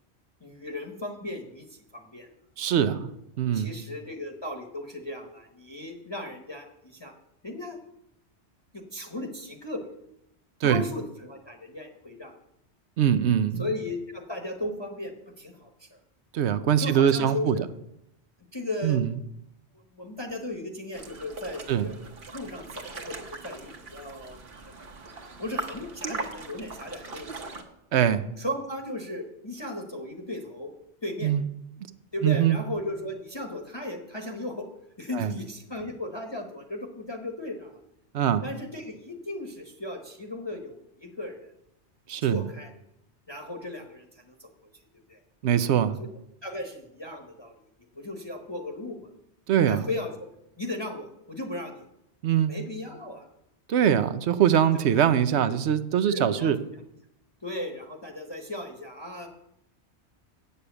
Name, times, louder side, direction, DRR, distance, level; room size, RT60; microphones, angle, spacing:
voice 1, 0.4-2.3 3.5-7.1 7.4-7.8 8.7-9.9 10.6-12.3 13.6-16.0 16.8-17.6 18.5-19.0 19.7-24.4 24.6-24.7 25.4-27.4 28.4-30.7 31.0-31.3 32.1-34.7 35.0-37.8 38.4-41.5 42.2-42.7 43.3-44.5 45.1-45.2 46.4-47.5 47.9-49.0 49.7-50.1 50.6-51.8 52.5-53.3 55.4-55.5 56.1-56.5 57.4-59.3, left 1 dB, 25° left, 3 dB, 1.0 m, -36 dB
voice 2, 2.6-3.1 3.4-3.8 10.6-10.8 13.0-13.7 16.3-17.6 18.8-19.1 21.7-21.9 27.9-28.2 31.2-31.4 32.2-32.6 35.1-35.3 38.1-38.5 42.1-42.4 45.4-46.0 49.5-49.9 52.2-52.5 53.7-56.6, right 9 dB, 80° right, 12 dB, 0.9 m, -23 dB
sound 1, 20.9-27.6, right 3 dB, 60° right, 1.3 m, -40 dB
8.5 x 7.0 x 7.9 m, 0.81 s
omnidirectional pair, 1.1 m